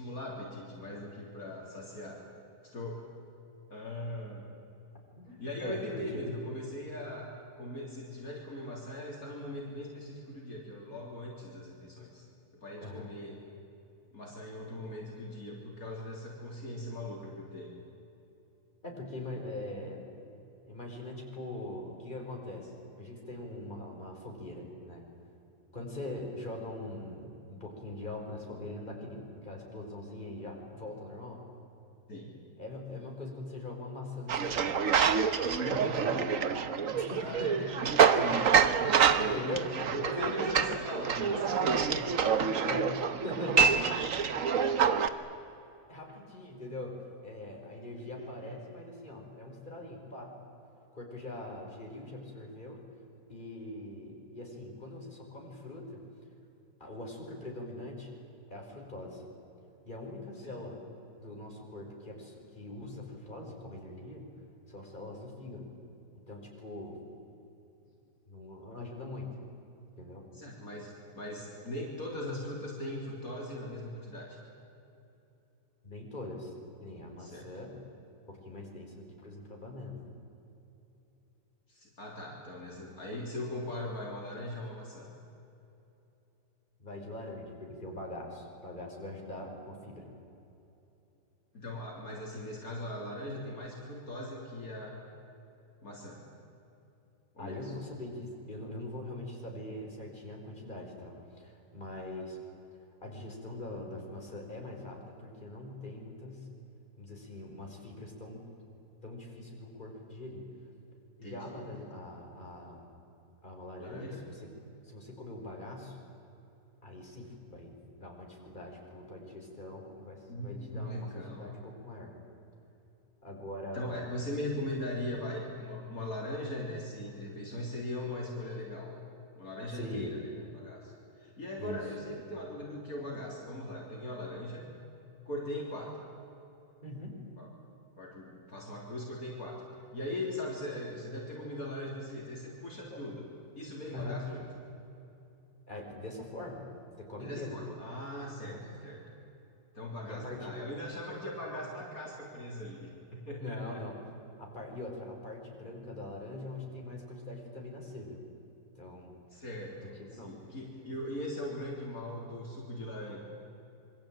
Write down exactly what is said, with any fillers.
estimular apetite mais do que para saciar. Estou. Ah. E aí eu É, evitei mesmo. Eu comecei a comer. Se tiver de comer maçã, ela está num momento bem específico do dia, que é logo antes das refeições. Eu parei de aham. comer maçã em outro momento do dia por causa dessa consciência maluca que eu tenho. É porque ima- é, imagina, tipo, o que que acontece? Imagina que você tem uma, uma fogueira, né? Quando você joga um, um pouquinho de álcool nessa fogueira, não dá aquele, aquela explosãozinha e já volta ao normal? Sim. É, a me- é a mesma coisa quando você joga uma maçã no seu prato. Entendeu? É rapidinho, entendeu? É, a energia aparece, mas assim, ó, é um estralinho, pá. O corpo já digeriu, já absorveu. E, e assim, quando você só come fruta, a- o açúcar predominante é a frutose. E a única célula do nosso corpo que, abs- que usa a frutose como energia são as células do fígado. Então, tipo, não, não ajuda muito, entendeu? Certo, mas, mas nem todas as frutas têm frutose na mesma quantidade. Nem todas. Que nem a Certo. maçã, um pouquinho mais densa do que, por exemplo, a banana. Ah, tá. Então, nessa... aí, se eu comparo, vai uma laranja a uma maçã. Vai de laranja, porque tem o bagaço. O bagaço vai ajudar com a fibra. Então, a- mas assim, nesse caso, a laranja tem mais frutose que a maçã, ou Aí eu não vou menos. saber, diz- eu não, eu não vou realmente saber certinho a quantidade, tá? Mas a digestão da, da maçã é mais rápida porque não tem muitas, vamos dizer assim, umas fibras tão, tão difíceis do corpo digerir. Já a Entendi. banana, a, a, a laranja, se Laranja? você, se você comer o bagaço, aí sim vai dar uma dificuldade para a digestão e vai, vai te Hum, dar uma saciedade um legal. pouco maior. Então, é, Agora, você me recomendaria, vai, uma, uma laranja nesse entre refeições seria uma escolha legal. Uma laranja inteira seria ali com bagaço. E agora, eu isso. sempre tenho uma dúvida do que é o bagaço. Vamos lá, eu peguei uma laranja, cortei em quatro. Uhum. Ó, corto, faço uma cruz, cortei em quatro. E aí, sabe, você, você deve ter comido a laranja desse jeito. Aí você puxa tudo. Isso vem Aham. bagaço junto. Aí, dessa forma, você come É dessa inteira. forma. Ah, certo, certo. Então, E a bagaço, parte. tá. Eu ainda achava que tinha bagaço na casca presa ali. Não, não. A par... E outra, a parte branca da laranja é onde tem mais quantidade de vitamina C, viu? Então, Certo, retira não. sim. Que, e, e esse é o grande mal do suco de laranja.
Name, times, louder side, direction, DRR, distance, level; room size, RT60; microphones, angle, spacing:
voice 1, 0.0-2.2 2.6-3.1 3.7-4.5 5.3-12.3 12.5-13.4 14.1-17.7 32.1-32.4 35.6-36.0 37.2-39.3 39.7-42.1 44.4-44.6 48.2-48.5 70.3-74.4 77.2-77.5 81.7-85.1 91.5-95.0 95.8-96.2 97.4-97.7 101.9-102.0 111.2-111.9 113.8-114.2 120.3-121.5 123.7-129.0 129.4-134.6 135.3-136.0 137.4-137.5 138.0-139.6 139.9-143.2 143.6-144.4 147.2-149.0 149.7-153.8 159.3-163.2, left 1 dB, 55° left, -2 dB, 3.9 m, -40 dB
voice 2, 5.6-6.2 12.8-13.1 18.8-20.0 20.7-25.0 25.7-31.4 32.6-34.8 35.4-36.3 36.9-37.7 39.3-39.7 40.1-40.5 42.6-44.2 45.9-50.4 50.9-52.8 53.3-56.0 56.8-58.1 58.5-59.2 59.8-60.8 61.2-64.3 64.7-65.7 66.1-67.0 68.3-69.3 70.0-70.3 75.8-77.8 78.3-80.0 86.8-90.1 97.4-102.4 103.0-106.5 107.0-108.5 109.0-110.4 111.2-112.9 113.4-114.5 114.8-116.0 116.8-122.1 123.2-124.1 129.7-130.1 131.6-131.9 136.8-137.2 142.9-143.0 143.9-144.2 145.7-146.6 147.0-147.5 148.4-148.6 150.0-150.5 153.4-154.0 154.4-158.2 158.8-159.1 159.8-160.4, left 2 dB, 25° left, 0 dB, 5.2 m, -42 dB
sound 1, 34.3-45.1, right 6 dB, 55° right, 1.4 m, -27 dB
27.0 x 23.5 x 8.9 m, 2.9 s
omnidirectional pair, 1.8 m